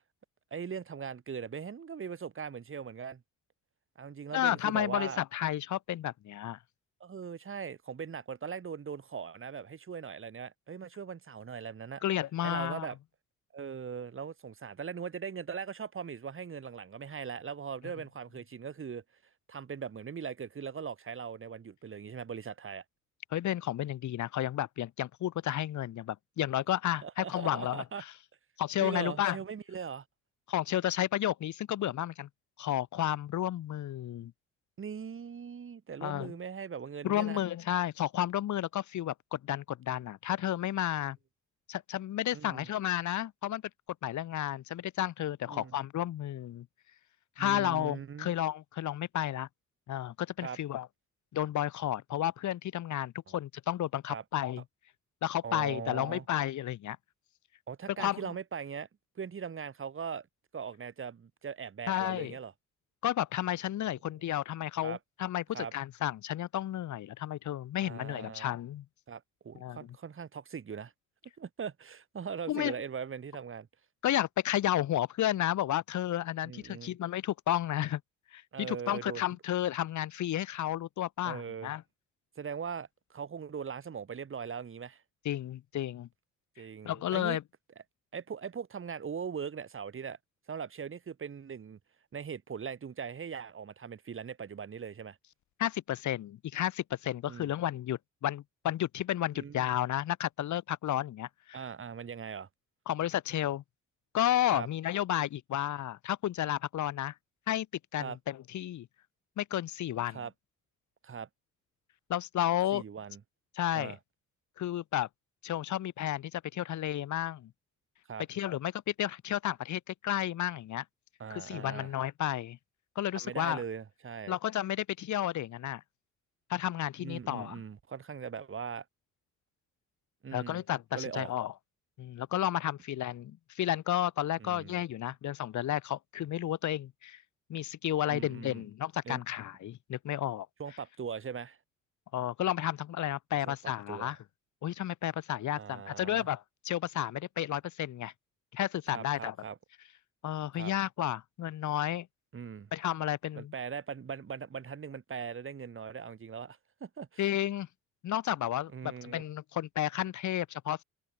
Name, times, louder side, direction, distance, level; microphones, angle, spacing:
voice 1, 0.5-3.2 4.0-5.2 7.0-12.0 12.4-13.0 13.5-19.0 19.5-22.8 27.0-28.0 28.8-30.0 34.8-37.4 42.3-42.7 45.5-45.8 47.4-48.3 50.4-50.6 53.3-53.4 54.1-54.2 55.4-56.3 57.7-58.9 59.2-60.3 60.5-62.5 64.8-65.0 65.5-65.7 67.8-68.5 69.1-70.9 71.4-73.7 76.4-77.0 78.5-79.2 81.2-81.7 82.4-85.0 86.6-87.4 88.1-90.2 90.5-91.8 92.1-95.2 97.2-97.5 99.3-99.6 101.5-102.5 104.5-104.7 108.0-108.2 110.1-110.3 111.0-111.3 112.7-113.2 113.7-114.0 118.1-118.3 121.2-121.9 123.1-124.4 127.0-128.9 130.2-130.6 131.0-131.3 134.4-134.8 138.1-138.6 139.1-139.2 140.6-141.6 143.5-144.1 145.6-146.3 148.9-149.6 150.5-150.7 152.3-152.7 153.4-157.2 158.7-159.2, right 7 dB, 45° right, 3.5 m, -40 dB
voice 2, 4.3-6.6 12.0-12.9 23.3-28.1 28.6-29.4 30.5-32.3 32.6-34.3 36.0-36.3 37.0-41.2 41.7-43.6 44.0-46.7 47.4-49.5 49.9-50.9 51.3-54.6 55.2-57.0 58.0-58.2 61.9-62.4 63.0-68.9 69.6-69.8 72.5-72.7 74.0-78.0 78.3-81.8 85.2-86.1 86.8-87.4 95.6-101.6 102.9-103.6 104.1-107.1 107.5-107.7 107.9-108.9 109.4-110.2 112.1-112.8 113.5-113.9 114.6-115.1 115.4-117.5 118.3-120.8 121.3-122.6 123.0-123.6 124.3-125.8 126.5-127.6 130.3-131.5 132.0-137.2 137.5-140.5 142.1-144.2 144.6-148.1 148.5-149.3 150.2-152.1 152.7-153.5 157.2-157.7 158.0-160.8, left 12 dB, 70° left, 2.2 m, -32 dB
cardioid pair, 90°, 30 cm